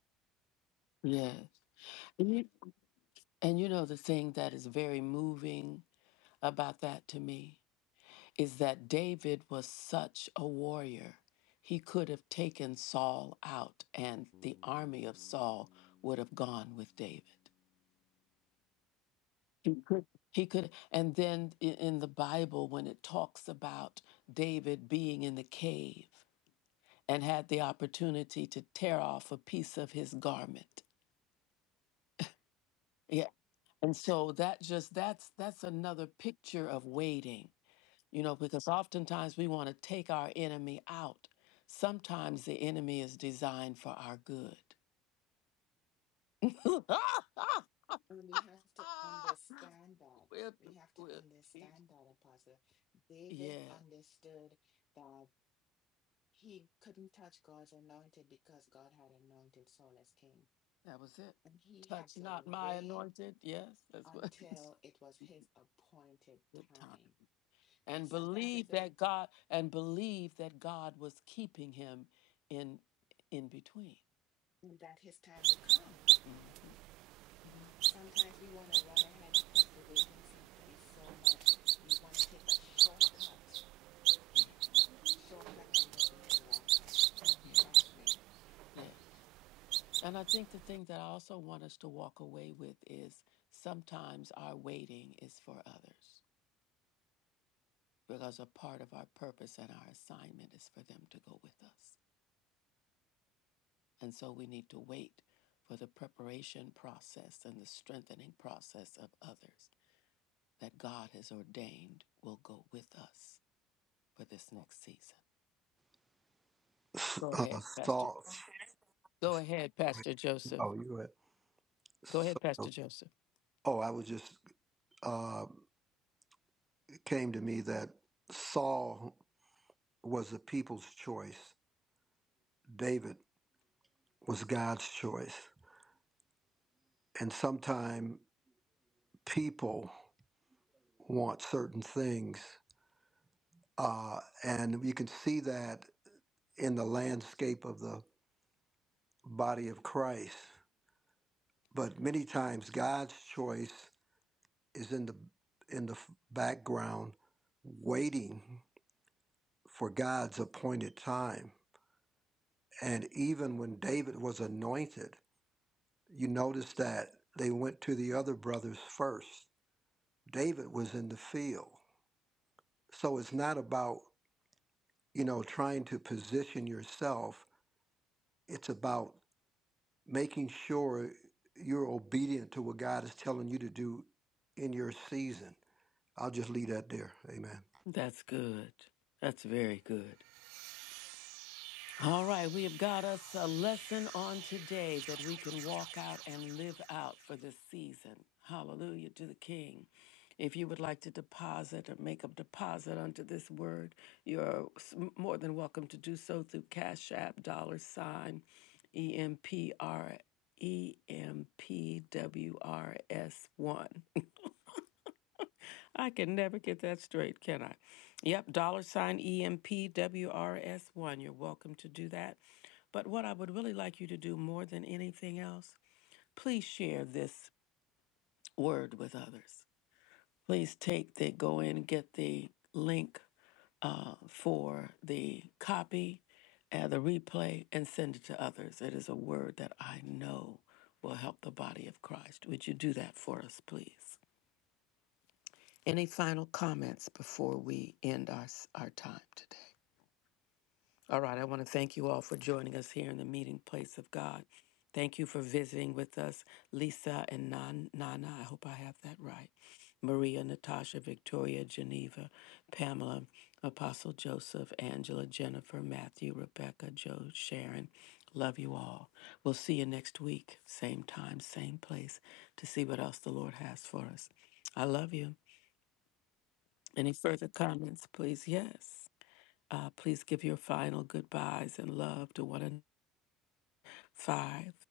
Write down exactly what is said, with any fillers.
Yes. And you, and you know, the thing that is very moving about that to me is that David was such a warrior. He could have taken Saul out, and the army of Saul would have gone with David. He could. He could. And then i- in the Bible, when it talks about David being in the cave and had the opportunity to tear off a piece of his garment. Yeah. And so that just that's that's another picture of waiting, you know, because oftentimes we want to take our enemy out. Sometimes the enemy is designed for our good. We have to understand that. We're- We have to we're- understand that, Apostle. David yeah. understood that he couldn't touch God's anointed because God had anointed Saul as king. That was it. And he had Touch to not my wait anointed. Yes, that's what until it was his appointed the time. time. And And sometimes believe it's a, that God and believe that God was keeping him in in between. that his time would come. Mhm. Sometimes we want to run ahead because the waiting season is so much. We want to take a shortcut. Shortcut ends up being a long cut. Trust me. Yes. And I think the thing that I also want us to walk away with is sometimes our waiting is for others, because a part of our purpose and our assignment is for them to go with us. And so we need to wait for the preparation process and the strengthening process of others that God has ordained will go with us for this next season. Go Uh, ahead, Pastor. Saul. Go ahead, Pastor Joseph. Oh, you go ahead. Go ahead, Pastor So, Joseph. oh, I was just uh, it came to me that Saul was the people's choice. David was God's choice. And sometimes people want certain things, uh, and you can see that in the landscape of the body of Christ. But many times God's choice is in the in the background, waiting for God's appointed time. And even when David was anointed, you notice that they went to the other brothers first. David was in the field. So it's not about, you know, trying to position yourself. It's about making sure you're obedient to what God is telling you to do in your season. I'll just leave that there. Amen. That's good. That's very good. All right, we have got us a lesson on today that we can walk out and live out for this season. Hallelujah to the King. If you would like to deposit or make a deposit unto this word, you're s- more than welcome to do so through Cash App, dollar sign, E M P R E M P W R S one. I can never get that straight, can I? Yep, dollar sign E M P W R S one. You're welcome to do that. But what I would really like you to do more than anything else, please share this word with others. Please take the, go in and get the link uh, for the copy and the replay and send it to others. It is a word that I know will help the body of Christ. Would you do that for us, please? Any final comments before we end our, our time today? All right, I want to thank you all for joining us here in the meeting place of God. Thank you for visiting with us, Lisa and Nan- Nana. I hope I have that right. Maria, Natasha, Victoria, Geneva, Pamela, Apostle Joseph, Angela, Jennifer, Matthew, Rebecca, Joe, Sharon. Love you all. We'll see you next week, same time, same place, to see what else the Lord has for us. I love you. Any further comments, please? Yes. Uh, please give your final goodbyes and love to one another. Five,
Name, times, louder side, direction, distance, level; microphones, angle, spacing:
voice 1, 1.0-1.5 1.8-2.5 3.4-5.8 6.4-7.5 8.0-11.2 11.6-17.2 19.6-20.0 20.3-26.2 27.1-30.6 32.2-32.3 33.1-33.3 33.8-37.5 38.1-41.1 41.7-44.6 46.4-47.6 47.9-48.0 48.3-48.4 48.8-49.7 50.3-51.2 51.5-51.7 53.3-53.7 60.8-61.3 61.9-64.3 66.5-67.0 67.9-72.1 72.5-72.8 73.3-73.9 76.3-76.7 77.4-77.7 84.3-84.5 87.4-87.6 88.7-88.9 90.0-93.1 93.6-96.2 98.1-101.7 104.0-105.1 105.7-109.4 110.6-113.1 114.3-115.1 117.2-117.9 119.2-120.6 122.1-123.0 187.9-188.9 189.2-190.2 192.0-210.2 210.6-214.9 215.4-225.7 226.1-227.5 228.6-229.5 230.1-230.2 230.5-243.9 245.6-249.7 251.1-254.6 254.9-275.6 276.9-278.8 279.3-282.8 283.8-284.7, left 31 dB, 85° left, 1.1 m, -39 dB
Bass guitar, 14.3-18.4, left 15 dB, 50° left, 6.9 m, -67 dB
voice 2, 48.1-55.3 56.3-60.5 61.4-63.1 64.0-67.2 67.5-68.9 74.6-76.1 77.8-83.6 85.2-87.1 87.5-88.2 88.5-88.6, left 9 dB, 30° left, 5.8 m, -59 dB
sound 1, 75.4-75.8 76.1-76.2 76.6-76.7 77.8-78.2 78.7-79.0 79.3-79.6 80.0-80.1 81.1-83.3 83.5-83.6 84.0-85.1 85.4-88.1 88.8-88.9 89.7-90.0 90.3-90.4, right 19 dB, 60° right, 0.6 m, -28 dB
voice 3, 116.9-118.5 120.6-121.1 122.0-122.2 122.6-122.7 123.6-124.4 125.0-125.6 126.9-128.0 128.3-129.1 130.0-131.5 132.7-133.2 134.2-135.8 137.1-138.2 139.3-140.1 141.0-142.6 143.8-146.2 146.6-148.0 149.2-150.6 151.7-153.9 154.7-155.3 155.7-157.1 157.6-158.6 159.7-161.5 162.7-165.2 166.1-169.4 170.3-171.8 172.9-174.0 175.1-177.4 178.5-179.1 180.1-181.2 181.6-184.1 184.6-185.5 186.2-187.6, right 3 dB, 10° right, 1.1 m, -38 dB
sound 2, 190.1-197.5, right 30 dB, 90° right, 6.7 m, -49 dB
cardioid pair, 180°, 0 cm